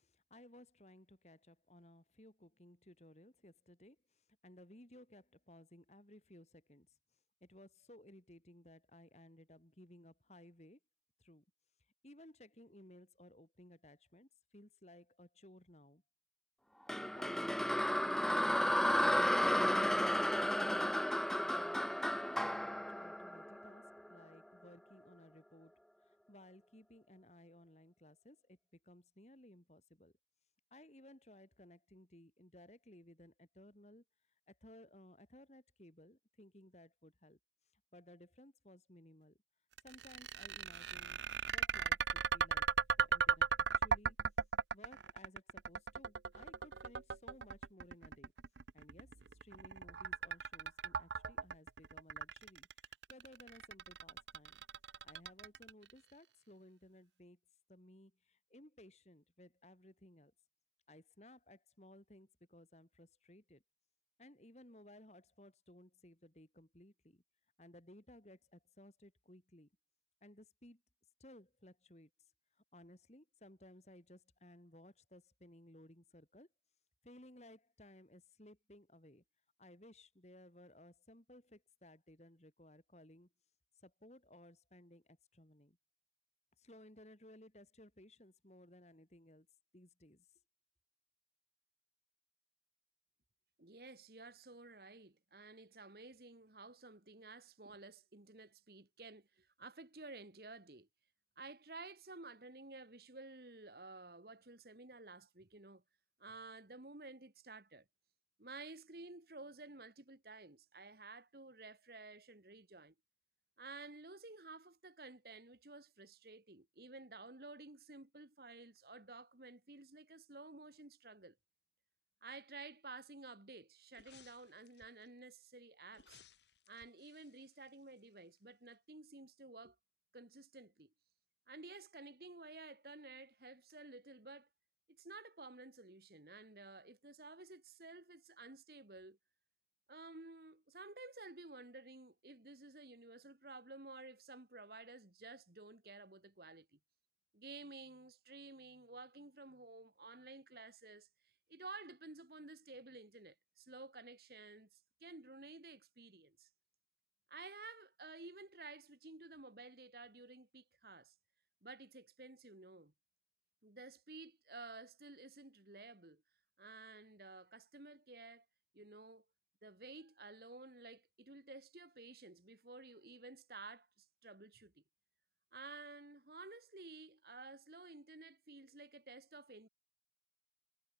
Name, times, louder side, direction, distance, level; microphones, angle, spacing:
voice 1, 0.0-7.0 7.4-10.8 11.2-11.4 12.0-16.0 16.9-20.4 21.1-23.8 24.1-30.1 30.7-34.0 34.5-37.4 37.9-39.4 39.8-42.6 43.0-43.5 43.7-44.2 44.7-48.3 48.7-49.1 49.4-54.6 55.0-57.4 57.7-60.3 60.9-63.6 64.2-67.2 67.6-69.7 70.2-70.8 71.2-72.1 72.7-76.5 77.0-79.2 79.6-83.3 83.8-85.8 86.6-89.5 89.7-90.3, left 1 dB, 35° left, 2.6 m, -60 dB
sound 1, 16.9-24.1, left 1 dB, ahead, 0.4 m, -33 dB
sound 2, 39.8-55.9, right 6 dB, 75° right, 0.7 m, -37 dB
voice 2, 93.6-100.9 101.4-105.8 106.2-107.8 108.4-112.9 113.6-121.4 122.2-126.2 126.7-129.8 130.1-130.9 131.5-134.5 134.9-139.2 139.9-146.8 147.3-156.5 157.3-161.1 161.6-162.9 163.6-166.2 166.6-168.4 168.7-169.2 169.6-174.8 175.5-179.7, right 3 dB, 55° right, 1.7 m, -53 dB
sound 3, 123.9-125.1 125.9-128.4 128.7-128.8, left 7 dB, 75° left, 7.5 m, -65 dB
head